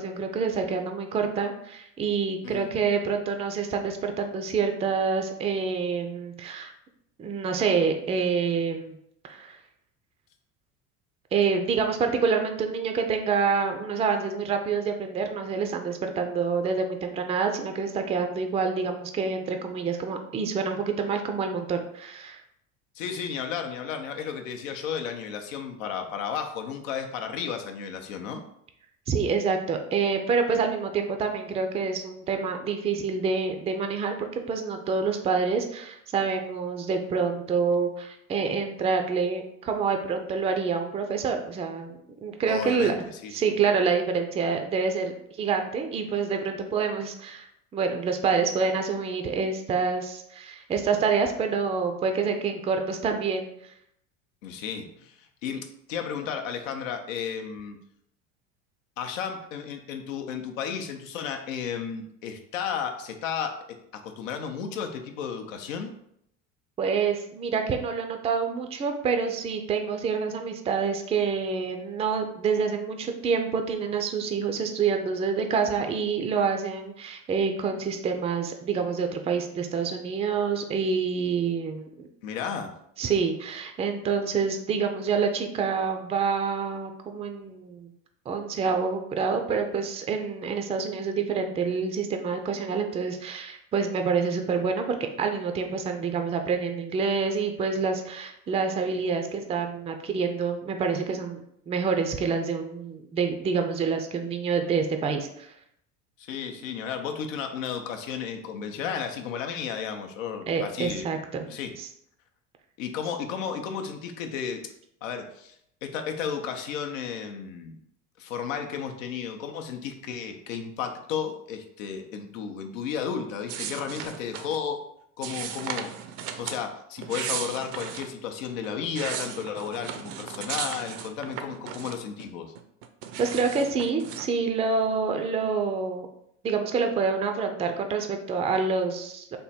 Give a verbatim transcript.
creo que se está quedando muy corta y creo que de pronto no se están despertando ciertas, eh, no sé, eh, eh, digamos particularmente un niño que tenga unos avances muy rápidos de aprender, no se le están despertando desde muy temprana edad, sino que se está quedando igual, digamos que entre comillas, como, y suena un poquito mal como el montón. Sí, sí, ni hablar, ni hablar, ni hablar. Es lo que te decía yo de la nivelación para, para abajo, nunca es para arriba esa nivelación, ¿no? Sí, exacto. Eh, pero pues al mismo tiempo también creo que es un tema difícil de, de manejar porque pues no todos los padres sabemos de pronto eh, entrarle como de pronto lo haría un profesor. O sea, creo que Obviamente, la- sí. sí, claro, la diferencia debe ser gigante y pues de pronto podemos, bueno, los padres pueden asumir estas, estas tareas, pero puede que se queden cortos también. Y sí. Y te iba a preguntar, Alejandra, em, allá en, en- en tu, en tu país, en tu zona, em, está, ¿se está eh, acostumbrando mucho a este tipo de educación? Pues mira que no lo he notado mucho, pero sí tengo ciertas amistades que no desde hace mucho tiempo tienen a sus hijos estudiando desde casa y lo hacen eh, con sistemas, digamos, de otro país, de Estados Unidos y Mirá, sí, entonces digamos ya la chica va como en onceavo grado, pero pues en, en Estados Unidos es diferente el sistema educacional, entonces pues me parece súper bueno porque al mismo tiempo están, digamos, aprendiendo inglés y pues las, las habilidades que están adquiriendo me parece que son mejores que las de un, de, digamos, de las que un niño de este país. sí, sí, ni hablar. Vos tuviste una, una educación eh, convencional, así como la mía, digamos. Yo, Eh, así, exacto. sí. ¿Y cómo, y cómo, y cómo sentís que te... A ver, esta, esta educación eh, formal que hemos tenido, ¿cómo sentís que, que impactó este, en tu, en tu vida adulta? ¿Viste? ¿Qué herramientas te dejó? ¿Cómo, cómo, o sea, si podés abordar cualquier situación de la vida, tanto la laboral como personal, contame cómo, cómo lo sentís vos. Pues creo que sí, sí lo, lo, digamos que lo puede uno afrontar con respecto a los,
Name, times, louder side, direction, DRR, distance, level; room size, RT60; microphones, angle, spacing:
voice 1, 0.0-6.7 7.2-9.0 9.2-9.6 11.3-22.4 29.1-42.9 43.3-47.5 47.7-53.5 66.8-82.1 83.0-87.9 88.3-105.5 110.5-111.5 111.8-111.9 133.2-136.1 136.4-139.4, right 5 dB, 15° right, 5 dB, 0.3 m, -27 dB
voice 2, 23.0-28.4 42.4-43.5 54.4-57.8 59.0-65.9 82.2-82.7 106.2-111.1 111.5-111.7 112.8-114.7 115.0-115.6 115.8-117.8 118.2-124.8 125.2-125.9 126.4-132.5, left 7 dB, 90° left, 5 dB, 0.6 m, -33 dB
sound 1, 123.5-124.6 125.2-126.6 127.0-128.1 128.6-132.2 132.5-134.3, right 8 dB, 65° right, 0.5 m, -36 dB
3.6 x 2.2 x 4.1 m, 0.74 s
supercardioid pair, 95°, 38 cm